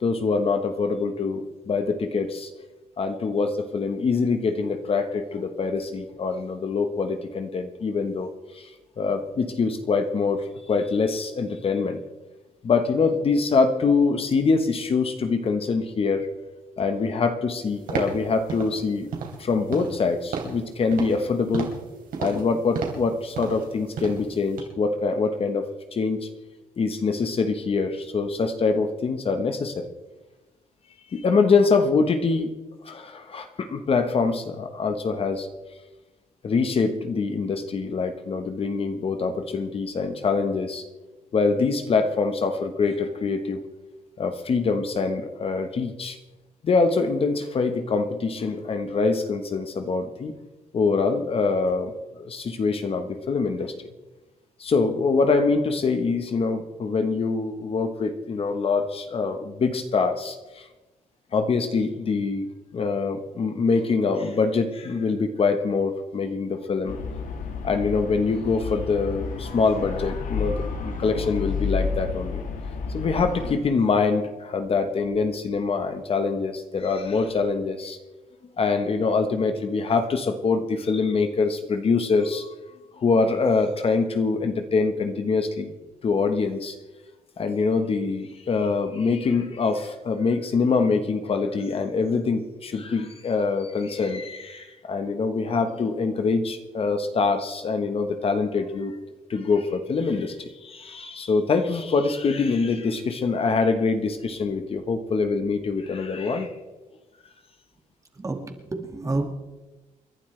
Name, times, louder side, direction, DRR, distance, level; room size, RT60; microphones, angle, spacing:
voice 1, 0.0-2.5 3.0-12.0 12.6-16.3 16.8-19.1 19.4-21.7 22.2-26.3 26.8-29.9 31.1-32.5 32.8-35.5 36.4-40.8 41.3-43.6 44.2-46.2 46.6-50.3 50.7-53.7 54.6-60.7 61.3-67.0 67.6-72.4 72.9-78.0 78.6-82.5 82.9-85.7 86.0-86.8 87.4-99.0 99.3-106.5, left 4 dB, 40° left, 7 dB, 1.2 m, -24 dB
sound 1, 17.9-18.2 18.5-18.8 19.1-19.4 19.7-20.0 20.3-20.6 20.9-21.2 21.5-21.8 22.1-22.4 22.7-23.1 23.3-23.7 24.0-24.3 24.6-24.7, right 5 dB, 75° right, 3.4 m, -32 dB
sound 2, 66.8-73.5, left 5 dB, 65° left, 1.8 m, -31 dB
voice 2, 108.1-109.2, right 2 dB, 20° right, 3 dB, 2.0 m, -29 dB
29.0 x 11.5 x 3.3 m, 1.1 s
cardioid pair, 125°, 14 cm